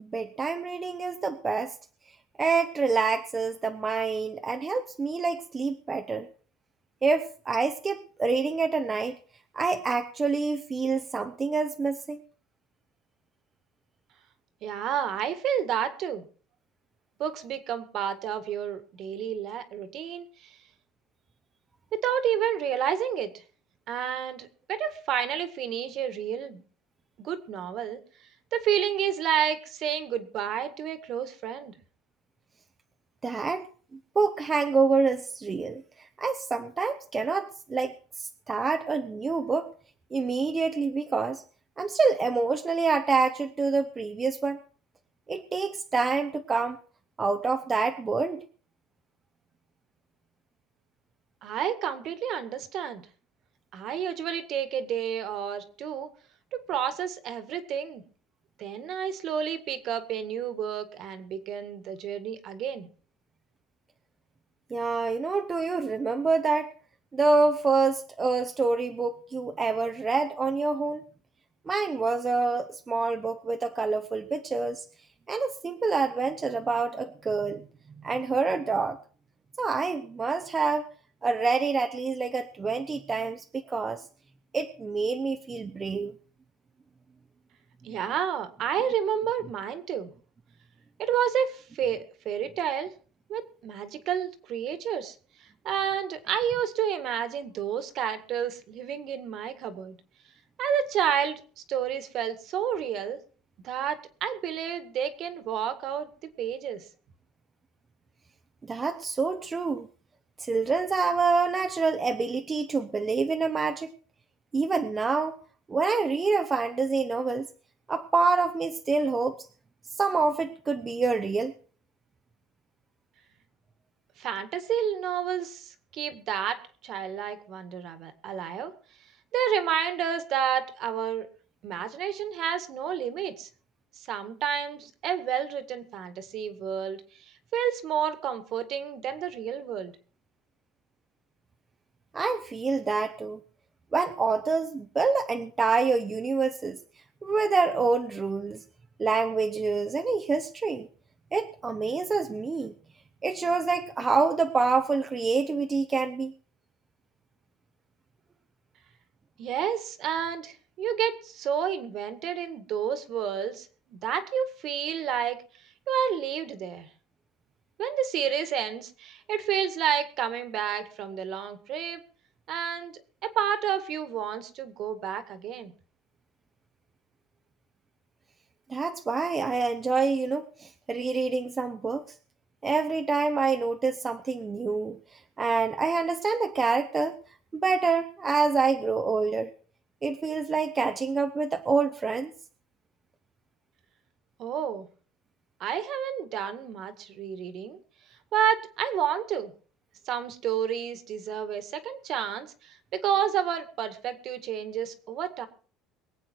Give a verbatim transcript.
Bedtime reading is the best. It relaxes the mind and helps me like sleep better. If I skip reading at a night, I actually feel something is missing. Yeah, I feel that too. Books become part of your daily la- routine without even realizing it. And when you finally finish a real good novel, the feeling is like saying goodbye to a close friend. That book hangover is real. I sometimes cannot like start a new book immediately because I'm still emotionally attached to the previous one. It takes time to come out of that wound. I completely understand. I usually take a day or two to process everything. Then I slowly pick up a new book and begin the journey again. Yeah, you know, do you remember that the first uh, storybook you ever read on your own? Mine was a small book with a colorful pictures and a simple adventure about a girl and her dog. So I must have uh, read it at least like a twenty times because it made me feel brave. Yeah, I remember mine too. It was a fa- fairy tale with magical creatures, and I used to imagine those characters living in my cupboard. As a child, stories felt so real that I believed they can walk out the pages. That's so true. Children have a natural ability to believe in a magic. Even now, when I read a fantasy novels, a part of me still hopes some of it could be a real. Fantasy novels keep that childlike wonder av- alive. They remind us that our imagination has no limits. Sometimes a well written fantasy world feels more comforting than the real world. I feel that too. When authors build entire universes with their own rules, languages, and a history, it amazes me. It shows like how the powerful creativity can be. Yes, and you get so invented in those worlds that you feel like you are lived there. When the series ends, it feels like coming back from the long trip, and a part of you wants to go back again. That's why I enjoy, you know, rereading some books. Every time I notice something new and I understand the character better as I grow older. It feels like catching up with old friends. Oh, I haven't done much rereading, but I want to. Some stories deserve a second chance because our perspective changes over time.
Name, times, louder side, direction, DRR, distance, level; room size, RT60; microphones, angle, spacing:
voice 1, 0.0-1.7 2.4-6.3 7.0-9.2 9.5-12.2 33.2-33.7 34.1-39.7 40.1-41.4 41.8-44.6 45.3-46.8 47.2-48.4 64.7-66.7 67.1-71.0 71.7-74.8 75.3-77.6 78.0-79.0 79.6-80.9 81.2-84.0 84.5-86.2 108.6-109.9 110.4-113.9 114.5-115.4 115.7-117.5 117.9-119.4 120.0-121.5 142.1-143.4 143.9-146.8 147.2-148.6 149.0-150.9 151.3-152.7 153.2-156.3 178.7-182.0 182.6-187.2 187.5-189.5 190.0-192.3, right 4 dB, 20° right, 6 dB, 0.9 m, -27 dB
voice 2, 14.6-16.2 17.2-20.6 21.9-23.3 23.9-26.6 27.2-28.0 28.5-31.7 51.4-53.0 53.7-56.1 56.5-58.0 58.6-62.9 87.8-90.1 91.0-92.9 93.3-95.2 95.6-100.0 100.6-103.2 103.6-106.1 106.4-106.9 124.2-128.7 129.3-131.3 131.6-133.5 134.0-137.0 137.5-139.9 159.4-165.4 165.9-166.9 167.8-172.0 172.5-172.9 173.2-175.7 194.4-194.9 195.6-197.8 198.3-199.5 200.1-205.5, right 9 dB, 45° right, 11 dB, 1.9 m, -30 dB
23.0 x 8.5 x 4.6 m, 0.41 s
cardioid pair, 155°, 0 cm